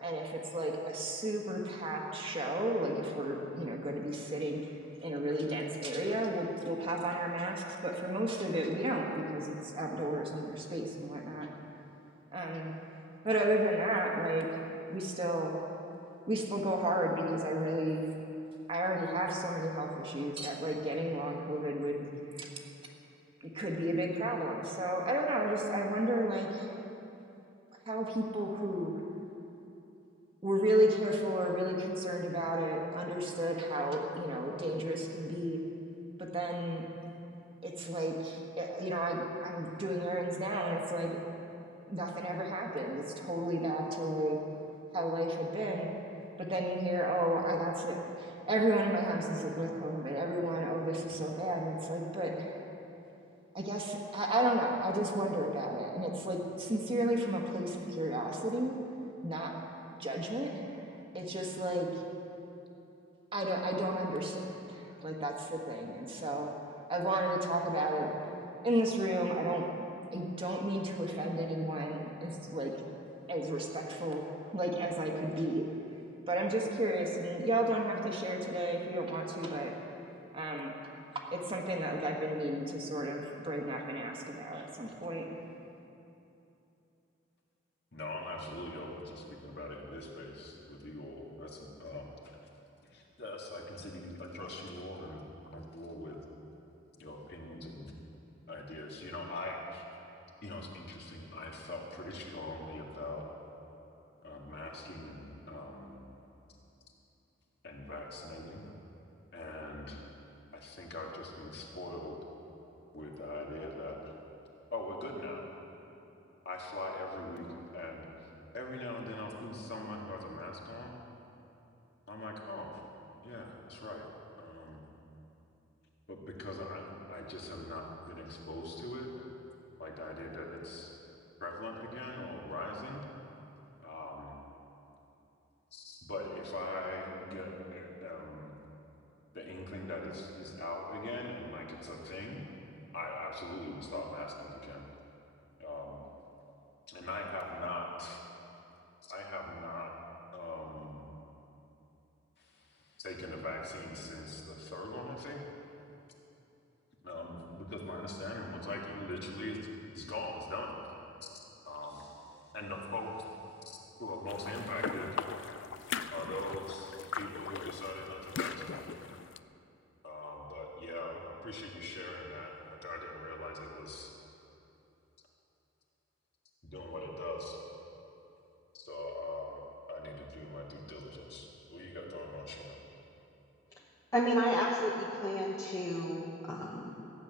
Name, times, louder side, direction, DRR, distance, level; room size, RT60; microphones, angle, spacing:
voice 1, 0.0-4.7 5.0-11.5 12.3-12.7 13.2-14.6 14.9-15.5 16.3-18.1 18.7-22.1 22.3-22.5 23.5-26.7 27.9-28.9 30.4-35.6 36.2-36.8 37.6-41.2 41.9-44.4 44.9-45.9 46.4-52.6 53.5-58.8 59.2-59.5 60.0-60.8 61.1-62.0 63.3-66.5 66.9-68.1 68.6-69.7 70.1-72.7 73.3-74.2 74.5-75.7 76.3-79.7 80.3-80.8 81.3-85.4, right 1 dB, 30° right, 0 dB, 1.5 m, -33 dB
voice 2, 87.9-92.4 92.9-96.2 97.0-97.9 98.5-99.8 100.4-103.3 104.2-106.0 107.6-108.6 109.3-110.0 110.5-112.2 112.9-114.1 114.7-115.5 116.5-118.3 118.5-120.9 122.1-122.8 123.2-124.0 124.4-124.8 126.1-129.3 129.8-130.9 131.4-133.0 133.8-134.4 135.7-138.6 139.3-142.4 142.9-144.8 145.6-146.0 146.9-148.2 149.1-149.9 150.3-151.0 152.4-152.5 153.0-155.4 157.0-159.6 159.9-160.7 161.7-162.2 162.5-163.3 163.7-165.1 166.1-168.8 170.0-174.1 176.6-177.6 178.7-179.6 179.9-182.8, left 2 dB, 55° left, -1 dB, 2.0 m, -42 dB
sound 1, 164.3-169.4, left 6 dB, 75° left, 0.4 m, -40 dB
voice 3, 184.1-186.9, equal, 15° left, -4 dB, 1.1 m, -32 dB
14.5 x 7.4 x 9.4 m, 2.9 s
head